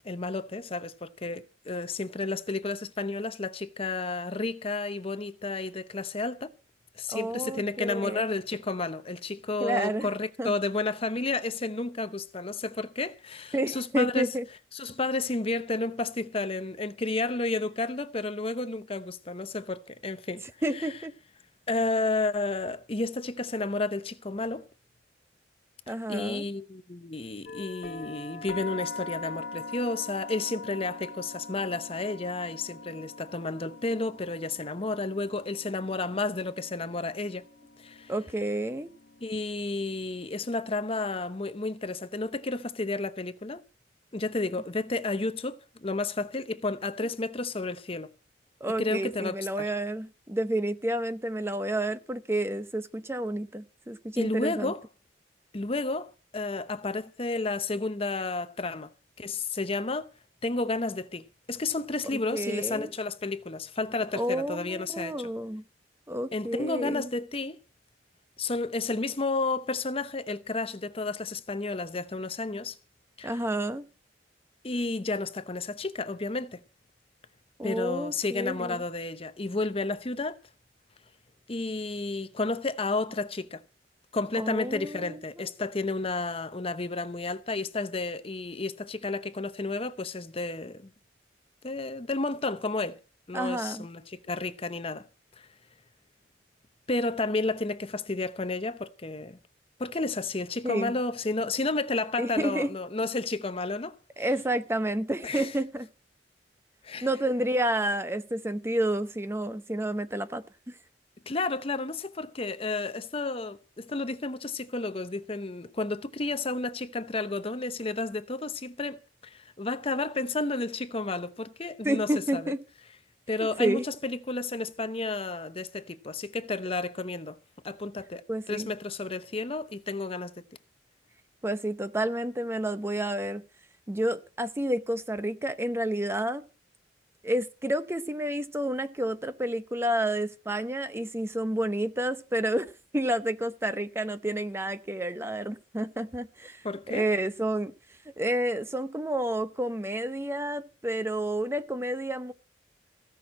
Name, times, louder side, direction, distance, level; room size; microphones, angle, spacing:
voice 1, 0.0-6.5 6.9-14.3 14.7-20.4 20.7-20.9 21.7-24.6 25.9-37.4 37.8-38.1 39.2-43.6 44.1-48.1 48.8-49.7 54.2-54.8 55.5-58.9 59.2-60.1 60.4-65.3 66.3-67.6 68.4-72.8 73.2-73.4 74.6-76.6 77.6-80.4 81.5-83.6 84.1-90.9 91.6-93.0 93.3-95.0 95.4-95.5 96.9-99.4 99.8-104.0 105.2-105.5 106.8-107.1 111.3-122.5 123.3-127.4 127.6-130.3 146.6-147.0, left 3 dB, 30° left, 0.8 m, -31 dB
voice 2, 7.1-8.2 9.6-10.1 10.4-10.5 13.5-14.4 20.6-21.1 25.9-26.4 38.1-38.9 48.6-54.7 62.1-62.9 64.1-65.6 66.1-67.1 73.2-73.8 77.6-78.8 84.4-85.2 93.3-93.8 100.6-100.9 102.2-102.7 104.2-105.9 107.0-110.8 121.8-122.6 123.6-123.8 128.3-128.7 131.4-133.4 133.9-136.4 137.2-147.7 148.2-152.3, right 1 dB, 15° right, 0.7 m, -30 dB
sound 1, 27.5-41.3, left 4 dB, 55° left, 1.4 m, -43 dB
16.5 x 6.3 x 8.5 m
head